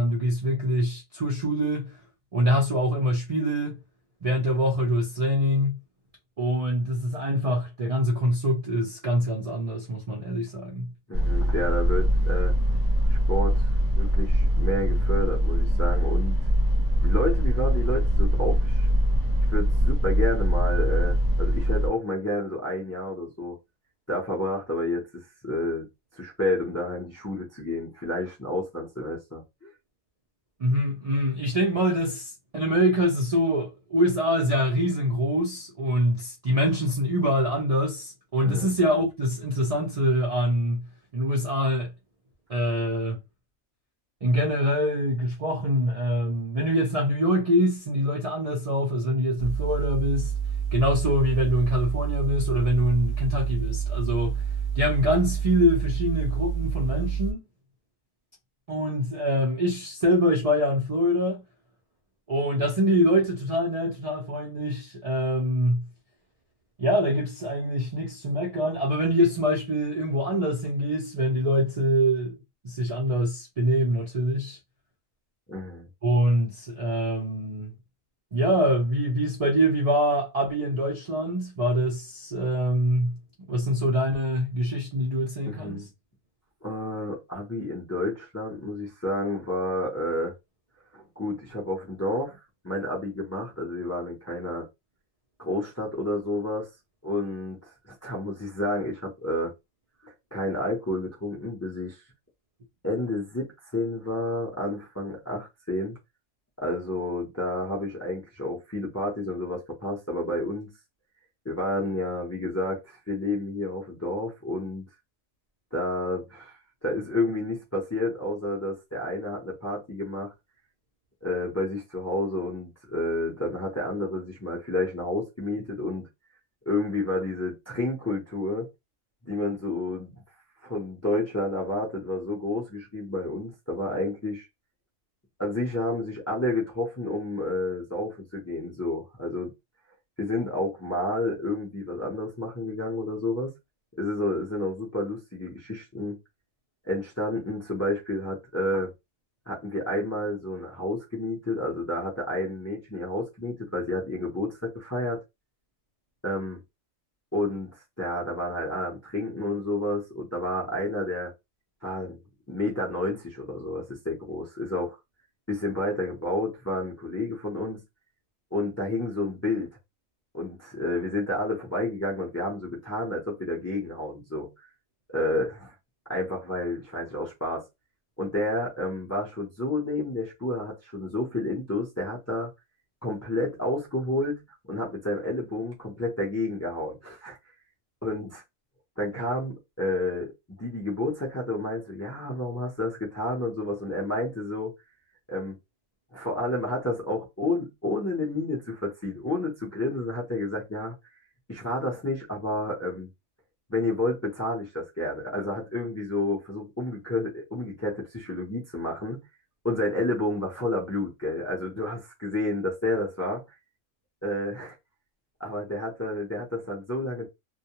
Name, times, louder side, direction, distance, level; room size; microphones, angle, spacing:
voice 1, 0.0-2.0 2.3-3.8 4.2-5.8 6.4-10.9 30.6-40.9 41.1-41.9 42.5-43.2 44.2-50.3 50.7-54.4 54.8-57.4 58.7-61.4 62.3-65.9 66.8-72.4 72.6-74.6 76.0-77.7 78.3-83.2 83.5-85.8, equal, 60° right, 0.3 m, -24 dB
voice 2, 11.1-12.5 13.1-16.4 17.0-18.9 19.5-23.6 24.1-25.1 25.4-25.9 26.1-29.7 38.4-38.7 75.5-75.9 85.5-85.9 86.6-90.3 90.9-94.7 95.4-96.7 97.0-97.6 97.8-99.5 100.0-102.0 102.8-106.0 106.6-110.7 111.4-114.8 115.7-120.3 121.2-126.1 126.7-128.7 129.2-130.1 130.6-134.5 135.4-139.5 140.2-143.5 144.0-146.2 146.8-148.9 149.5-155.2 156.2-156.6 157.3-161.3 161.8-162.2 162.5-165.0 165.5-167.8 168.5-169.8 170.3-174.7 175.1-175.7 176.1-177.6 178.2-182.5 183.0-184.4 184.7-187.4 188.0-188.4 189.0-190.3 190.6-194.7 195.3-195.6 196.1-200.9 201.5-203.1 203.7-209.2 209.6-213.4 214.2-214.7 215.4-217.3, left 1 dB, 25° left, 0.4 m, -30 dB
sound 1, 11.1-21.9, equal, 30° right, 0.8 m, -22 dB
sound 2, 49.4-57.3, right 8 dB, 65° left, 0.7 m, -28 dB
2.2 x 2.1 x 2.8 m
omnidirectional pair, 1.5 m